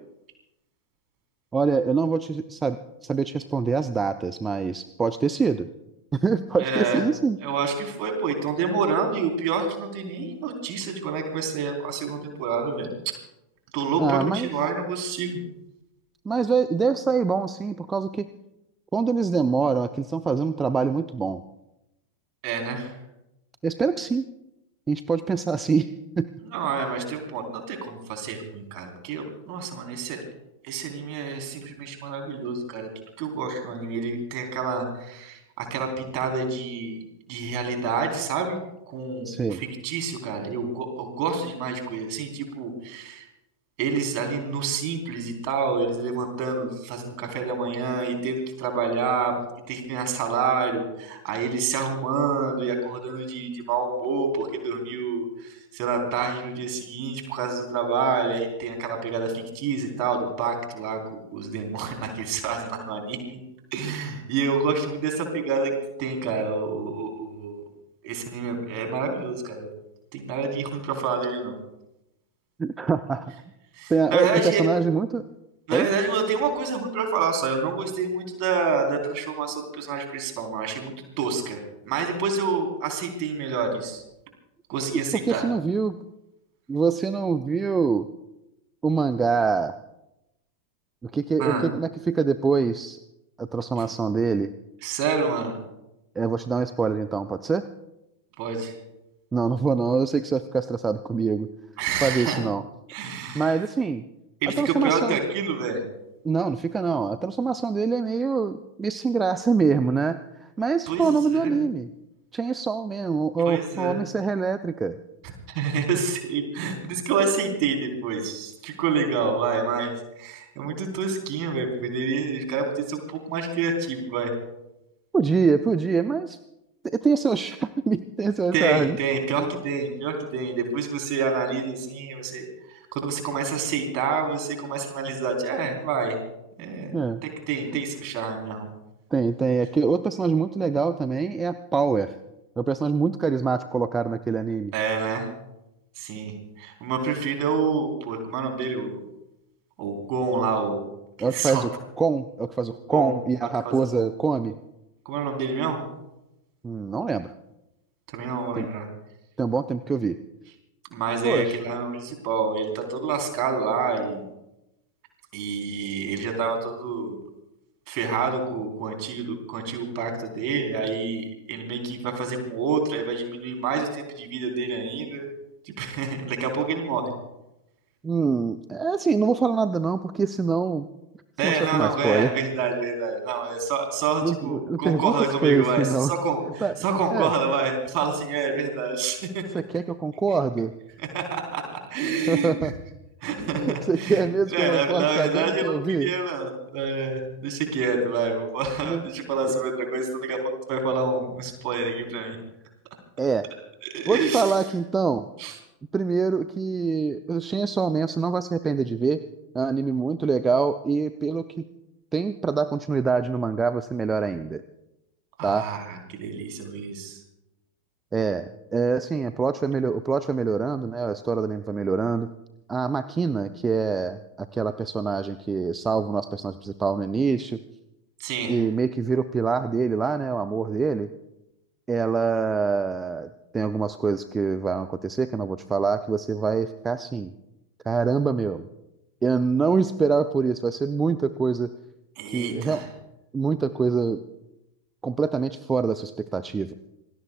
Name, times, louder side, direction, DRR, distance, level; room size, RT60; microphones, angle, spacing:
voice 1, 1.5-2.8 3.0-5.7 6.1-7.4 14.0-14.5 16.3-18.2 18.9-21.4 23.6-24.3 24.9-26.3 39.2-39.6 72.6-73.3 73.9-75.2 75.7-75.9 84.9-86.0 86.7-88.1 88.8-89.7 91.0-93.0 93.4-94.5 96.2-97.6 99.3-101.5 102.0-102.6 103.3-104.0 104.6-105.2 106.2-111.9 112.3-115.0 125.1-126.4 126.8-129.0 129.4-129.5 136.9-137.2 139.1-142.1 142.6-144.7 151.2-151.7 152.0-154.5 156.6-157.3 158.6-158.7 159.4-160.2 161.2-161.6 178.0-180.9 181.4-182.3 184.2-185.1 185.4-186.1 186.6-186.7 187.1-187.3 189.5-190.7 192.3-192.7 193.4-196.1 198.8-199.1 199.5-199.6 203.2-203.5 204.1-205.3 205.9-209.2 209.5-211.4 212.1-214.6 215.4-215.6 218.1-222.3 222.7-227.6 228.5-231.1 231.9-237.3 237.9-238.7 239.2-241.7 242.3-242.8 243.3-244.2 245.0-246.7, right 5 dB, 15° right, 11 dB, 0.6 m, -25 dB
voice 2, 6.6-7.0 7.4-13.1 13.7-15.4 22.4-23.0 26.4-30.2 30.6-32.9 33.2-37.0 37.3-38.6 38.9-43.3 43.8-49.4 49.7-63.4 63.7-65.7 66.0-67.6 68.0-69.7 70.1-71.6 73.7-74.7 75.7-84.0 84.7-85.5 91.4-91.6 93.8-93.9 94.8-95.6 98.4-98.7 101.8-102.4 102.9-103.6 104.4-105.8 110.9-111.5 113.5-114.0 115.2-124.3 128.5-136.2 136.6-138.7 144.7-145.3 145.9-149.0 149.8-150.8 151.2-151.6 152.9-153.1 153.6-154.1 155.1-155.8 158.1-158.9 160.9-164.3 165.3-167.2 167.9-175.3 175.6-177.1 181.4-189.6 191.0-192.7 193.2-194.2 194.5-202.4 203.8-204.6 205.4-205.6 215.4-217.2 228.2-228.6 242.2-242.8, right 5 dB, 45° right, 3 dB, 3.9 m, -28 dB
27.0 x 20.5 x 2.4 m, 0.90 s
figure-of-eight pair, 90°, 0 cm